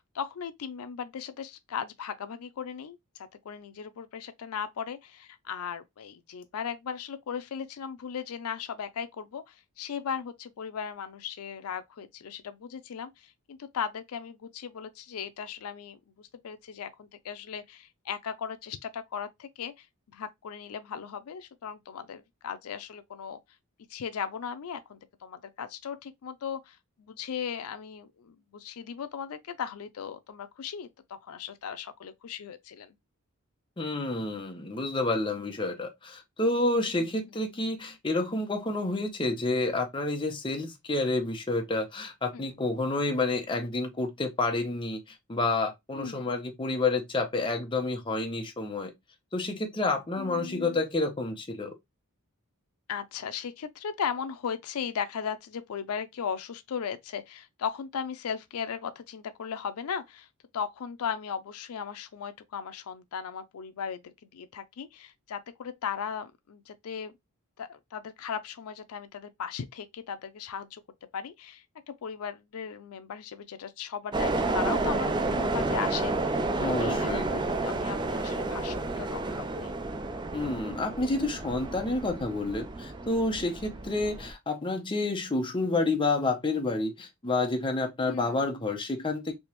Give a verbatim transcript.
তখন এই টিম মেম্বারদের সাথে স কাজ ভাগাভাগি করে নেই। যাতে করে নিজের উপর প্রেশারটা না পড়ে। আর এই যেবার একবার আসলে করে ফেলেছিলাম ভুলে যে না সব একাই করব। সেবার হচ্ছে পরিবারের মানুষ যে রাগ হয়েছিল সেটা বুঝেছিলাম। কিন্তু তাদেরকে আমি গুছিয়ে বলেছি যে এটা আসলে আমি বুঝতে পেরেছি যে এখন থেকে আসলে একা করার চেষ্টাটা করার থেকে ভাগ করে নিলে ভালো হবে। সুতরাং তোমাদের কাজে আসলে কোনো পিছিয়ে যাব না আমি। এখন থেকে তোমাদের কাজটাও ঠিকমতো বুঝে আমি উম বুঝিয়ে দিব তোমাদেরকে। তাহলেই তো তোমরা খুশি। তো তখন আসলে তারা সকলে খুশি হয়েছিলেন। হুম, বুঝতে পারলাম বিষয়টা। তো সেক্ষেত্রে কি এরকম কখনো হয়েছে যে আপনার এই যে সেলফ কেয়ার এর বিষয়টা আপনি হুম, কখনোই মানে একদিন করতে পারেননি বা কোনো হুম, সময় আরকি পরিবারের চাপে একদমই হয়নি সময়। তো সেক্ষেত্রে আপনার হুম। মানসিকতা কিরকম ছিল? আচ্ছা, সেক্ষেত্রে তো এমন হয়েছেই। দেখা যাচ্ছে যে পরিবারে কেউ অসুস্থ রয়েছে। তখন তো আমি সেলফ কেয়ার এর কথা চিন্তা করলে হবে না। তো তখন তো আমি অবশ্যই আমার সময়টুকু আমার সন্তান, আমার পরিবার এদেরকে দিয়ে থাকি। যাতে করে তারা উম যাতে তা তাদের খারাপ সময় যাতে আমি তাদের পাশে থেকে তাদেরকে সাহায্য করতে পারি। একটা পরিবারের মেম্বার হিসেবে যেটা সবার দায়িত্ব তারাও তো আমার বিভিন্ন কাজে আসে। তো এই অবশ্যই। জায়গাটাতে কিন্তু আমি আমার আসলে ভারসাম্যটা রক্ষা করি। হুম, আপনি যেহেতু সন্তানের কথা বললেন, তো সেক্ষেত্রে আপনার যে শ্বশুরবাড়ি বা বাপের বাড়ি বা যেখানে আপনার হুম, বাবার ঘর সেখান থেকে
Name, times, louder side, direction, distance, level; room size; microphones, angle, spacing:
voice 1, 0.1-19.9 20.1-23.4 23.9-33.0 37.0-37.4 42.3-42.6 45.9-46.4 50.2-50.8 52.9-60.3 60.5-67.1 67.6-70.8 71.1-79.7 83.7-84.1 88.1-88.4, left 7 dB, 85° left, 0.4 m, -37 dB
voice 2, 33.8-45.0 45.3-48.9 49.3-51.7 76.6-77.3 80.3-89.4, left 2 dB, 20° left, 0.6 m, -29 dB
sound 1, 74.1-84.3, right 2 dB, 20° right, 0.3 m, -31 dB
3.4 x 2.8 x 2.9 m
head